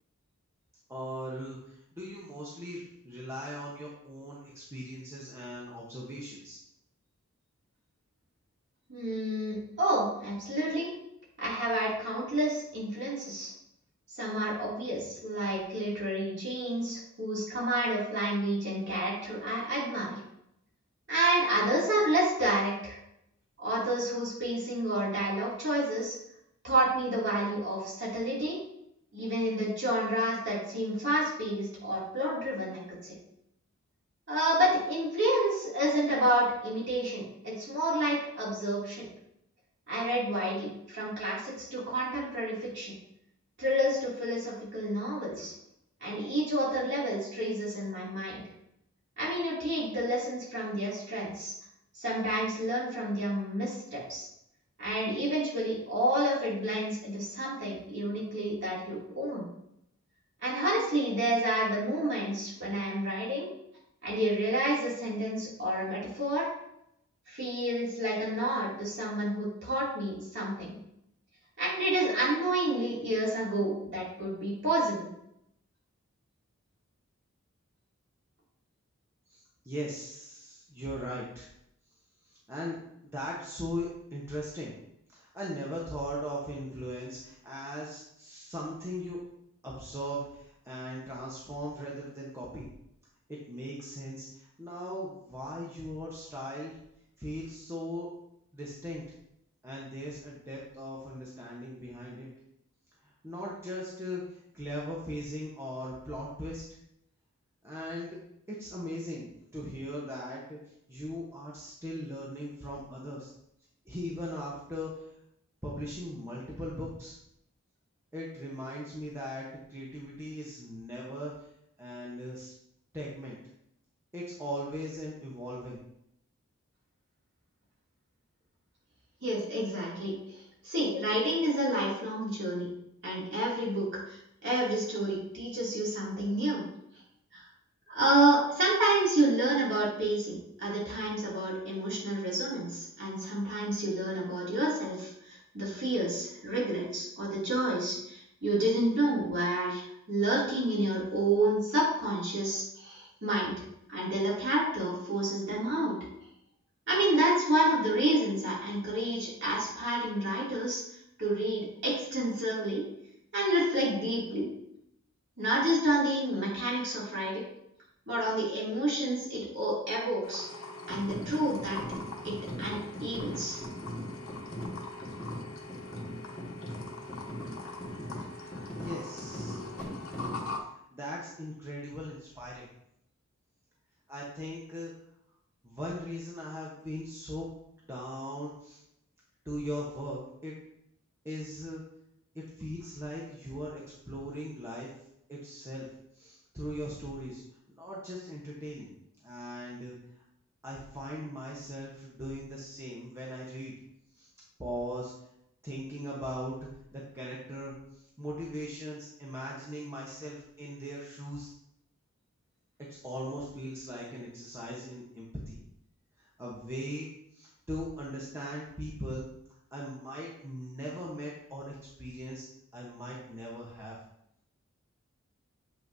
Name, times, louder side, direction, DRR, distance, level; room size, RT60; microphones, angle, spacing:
voice 1, 0.9-6.6 79.3-79.4 79.6-81.5 82.3-84.7 85.1-89.2 89.6-92.7 93.3-96.8 97.2-98.1 98.5-99.0 99.6-102.3 103.0-106.6 107.6-108.2 108.5-109.3 109.5-110.6 110.9-113.3 113.9-115.1 115.6-117.1 118.1-121.3 121.8-122.5 122.9-123.4 124.1-125.8 178.8-179.6 180.7-182.7 184.1-184.9 185.6-187.5 187.9-188.8 189.4-190.5 191.2-191.8 192.3-194.9 195.3-195.9 196.1-197.4 197.7-198.9 199.2-200.0 200.6-203.8 204.1-204.3 204.6-205.1 205.6-211.5 213.0-215.6 216.2-219.3 219.7-222.5 222.7-224.0, equal, 10° right, -5 dB, 0.9 m, -39 dB
voice 2, 8.9-10.9 11.4-13.5 14.1-20.2 21.1-23.0 23.6-26.2 26.6-28.6 29.1-33.1 34.3-39.0 39.9-42.9 43.6-45.5 46.0-48.5 49.2-51.5 52.0-54.3 54.8-59.5 60.4-63.5 64.0-66.5 67.3-70.8 71.6-75.1 129.2-130.1 130.6-132.7 133.0-136.6 137.3-137.5 137.9-153.5 153.9-156.0 156.9-160.8 161.2-162.8 163.3-164.5 165.4-167.4 168.1-170.4 170.9-171.8 172.2-173.6, right 1 dB, 55° right, -5 dB, 2.5 m, -29 dB
sound 1, 170.2-180.6, left 3 dB, 75° left, 1.0 m, -43 dB
sound 2, 170.9-180.5, equal, 5° left, 1.5 m, -41 dB
7.6 x 5.7 x 2.6 m, 0.77 s
head